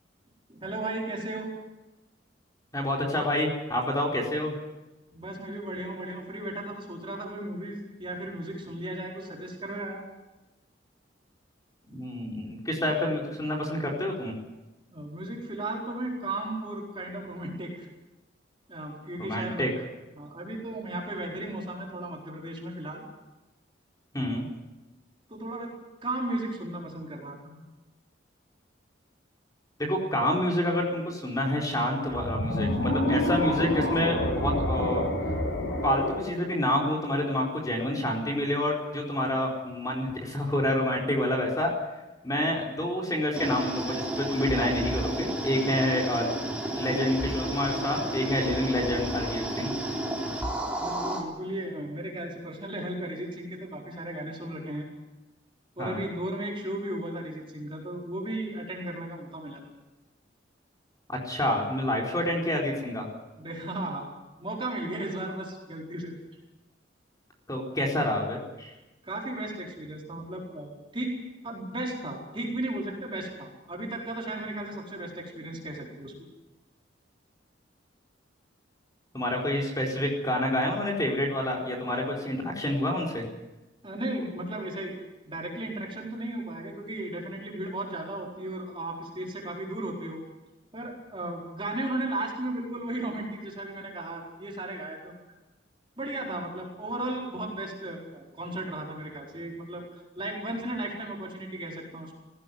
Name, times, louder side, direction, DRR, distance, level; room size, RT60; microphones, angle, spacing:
voice 1, 0.5-1.5 5.1-10.0 14.9-17.9 18.7-19.6 20.1-23.0 25.3-25.7 26.0-27.6 50.8-54.9 55.8-59.6 63.4-64.1 64.4-66.1 69.0-71.2 71.4-76.1 83.8-84.9 85.2-90.2 90.7-95.2 96.0-102.1, right 1 dB, 30° right, -2 dB, 4.4 m, -35 dB
voice 2, 2.7-4.5 11.9-14.4 19.2-19.7 24.1-24.5 29.8-35.1 35.8-41.7 42.2-46.3 46.7-49.7 55.8-56.0 61.1-63.1 67.5-68.7 79.1-83.3, left 1 dB, 20° left, -1 dB, 4.3 m, -28 dB
sound 1, 32.1-37.3, left 1 dB, 85° left, 6.7 m, -28 dB
sound 2, 43.3-51.2, right 1 dB, 5° right, 3.7 m, -32 dB
19.5 x 16.5 x 9.5 m, 1.1 s
head